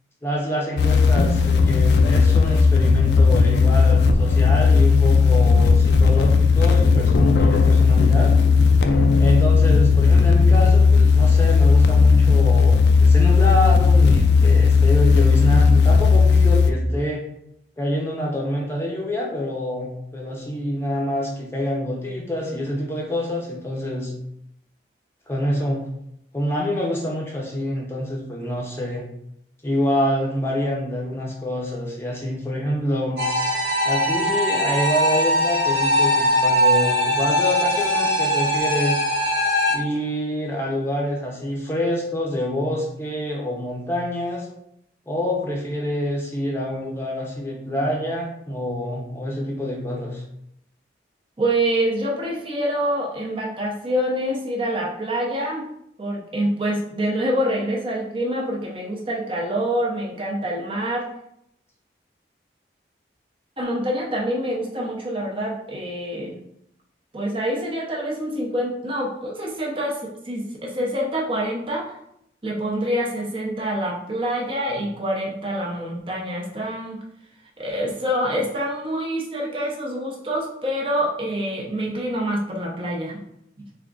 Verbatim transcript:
Las, las encuestas, que es un experimento igual social y un poco psicológico en persona y de personalidad. Entonces, por ejemplo, en mi caso, pues no sé, me gusta mucho que esté nublado y que esté lloviznando. Tampoco pido que esté cayendo una tormenta de lluvia, pero, pero así nada más que caigan gotitas y ese tipo de cosas. Entonces, con eso, como a mí me gusta mucho así, entonces, pues no sé. Igual varían de algunas cosas y así, por ejemplo, aquí hay una que dice que cuando vas de vacaciones que prefieres ir a lugares así frescos, de bosque o montañas, o prefieres ir a un lugar así de playa o, o ese tipo de cosas. Pues yo prefiero en vacaciones ir a la playa, porque pues de nuevo regreso al clima porque me gusta el calor, me encanta el mar. La montaña también me gusta mucho, la verdad. Eh, pues ahí sería tal vez un cincuenta, no, un sesenta, si- sesenta cuarenta. Le pondría sesenta a la playa y cuarenta a la montaña. Están, eh, so- están muy cerca esos gustos, pero eh, me inclino más por la playa.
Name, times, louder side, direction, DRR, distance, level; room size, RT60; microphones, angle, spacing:
voice 1, 0.2-8.3 9.2-17.2 17.8-24.1 25.3-25.9 26.3-29.1 29.6-33.2 33.8-39.0 39.7-44.5 45.1-50.2, equal, 15° left, -2 dB, 0.6 m, -26 dB
Mostly Unprocessed Extreme Vibrations, 0.8-16.7, left 5 dB, 70° left, 0.4 m, -15 dB
sound 1, 33.2-39.8, equal, 70° right, 0.7 m, -21 dB
voice 2, 51.4-55.7 56.0-61.1 63.6-66.4 67.1-71.9 72.4-77.0 77.6-83.2, equal, 30° right, -2 dB, 0.5 m, -26 dB
3.4 x 2.3 x 3.7 m, 0.76 s
head